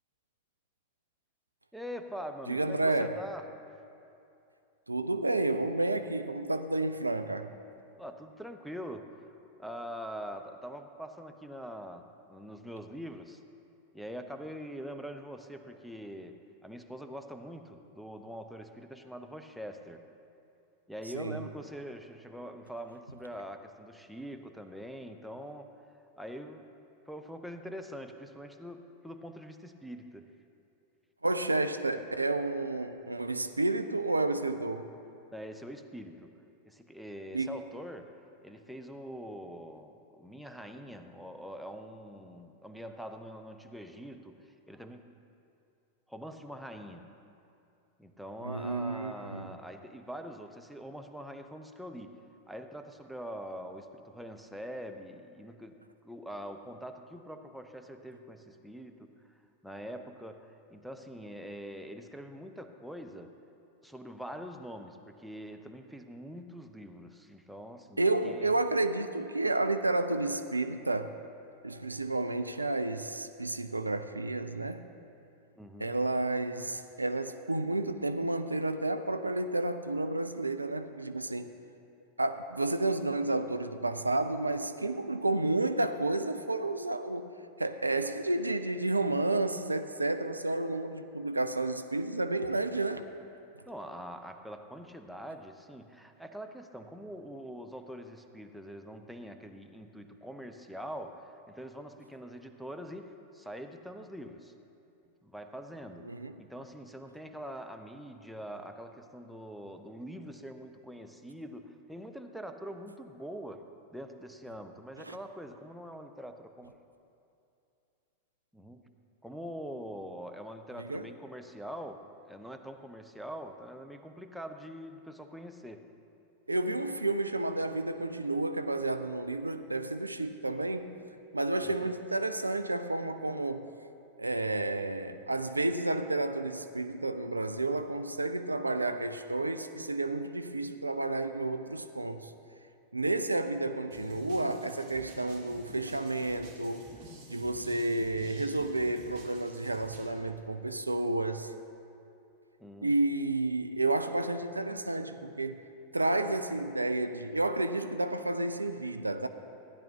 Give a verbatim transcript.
E aí, Fábio, meu amigo, Diga, como é que você André. tá? Tudo bem, eu vou bem aqui. Como tá tudo aí em Franca? Ah, tudo tranquilo. Ah, tava passando aqui na, nos meus livros e aí acabei lembrando de você porque a minha esposa gosta muito do, de um autor espírita chamado Rochester. E aí eu lembro que Sim. você che- chegou a me falar muito sobre a a questão do Chico também, então aí foi, foi uma coisa interessante, principalmente do, pelo ponto de vista espírita. Rochester é um, um espírito ou é um escritor? Né, esse é o espírito. Esse, esse E, autor, ele fez o Minha Rainha, ó, ó, é um ambientado no, no Antigo Egito. Ele também Romance de uma Rainha. Então, a, a- aí hum, tem- e vários outros. Esse Romance de uma Rainha foi um dos que eu li. Aí ele trata sobre a- o espírito Horenseb e no que- o, a- o contato que o próprio Rochester teve com esse espírito na época. Então, assim, é, é, ele escreve muita coisa sobre vários nomes, porque ele também fez muitos livros. Então, assim, eu, eu quem. acredito que a literatura espírita, principalmente as psicografias, né? Uhum. Elas, elas por muito tempo manteram até a própria literatura brasileira, né? Porque, tipo assim, a- você tem os grandes autores do passado, mas quem publicou muita coisa foram os au- é, é, esse de, de, de romances, etcétera. Você olha o número de publicações espíritas é bem grande, né? Não, a, a- pela quantidade, sim. É aquela questão, como os autores espíritas eles não têm aquele intuito comercial, então eles vão nas pequenas editoras e saem editando os livros, vai fazendo. Então, Uhum. assim, você não tem aquela a mídia, aquela questão do, do livro ser muito conhecido. Tem muita literatura muito boa dentro desse âmbito, mas é aquela coisa, como não é uma literatura como, Uhum. Como é uma literatura bem Diga. comercial, é, não é tão comercial, então é meio complicado de, do pessoal conhecer. Eu vi um filme chamado A Vida Continua, que é baseado num livro, deve ser do Chico também, mas eu achei muito Uhum. interessante a forma como, é, às vezes, a literatura espírita no Brasil ela consegue trabalhar questões que seria muito difícil trabalhar em outros pontos. Nesse A Vida Continua, essa questão do fechamento, de você resolver problemas de relacionamento com pessoas, Uhum. e eu acho bastante interessante, porque traz essa ideia de. Eu acredito que dá para fazer isso em vida, tá?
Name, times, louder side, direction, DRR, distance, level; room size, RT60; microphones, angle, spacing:
voice 1, 1.7-3.5 8.0-13.4 13.9-20.0 20.9-25.7 26.2-26.7 27.1-30.3 35.3-45.0 46.1-47.1 48.0-55.8 56.0-63.4 63.8-68.5 75.6-76.0 93.7-104.5 105.2-106.1 106.4-116.8 118.5-118.9 119.2-125.9 131.6-131.9 152.6-153.0, equal, ahead, 5 dB, 0.6 m, -44 dB
voice 2, 2.5-3.2 4.9-7.5 21.1-21.5 31.2-34.9 37.3-37.6 48.4-49.5 68.0-71.2 71.6-74.9 75.8-81.5 82.2-87.3 87.6-93.1 106.0-106.3 115.0-115.2 120.8-121.1 126.5-131.0 131.3-133.7 134.2-142.3 142.9-146.9 147.3-151.5 152.8-155.6 155.9-159.3, right 2 dB, 80° right, 9 dB, 0.4 m, -31 dB
sound 1, 143.9-150.1, right 3 dB, 50° right, 1.9 m, -51 dB
15.5 x 10.0 x 2.8 m, 2.6 s
figure-of-eight pair, 90°, 0 cm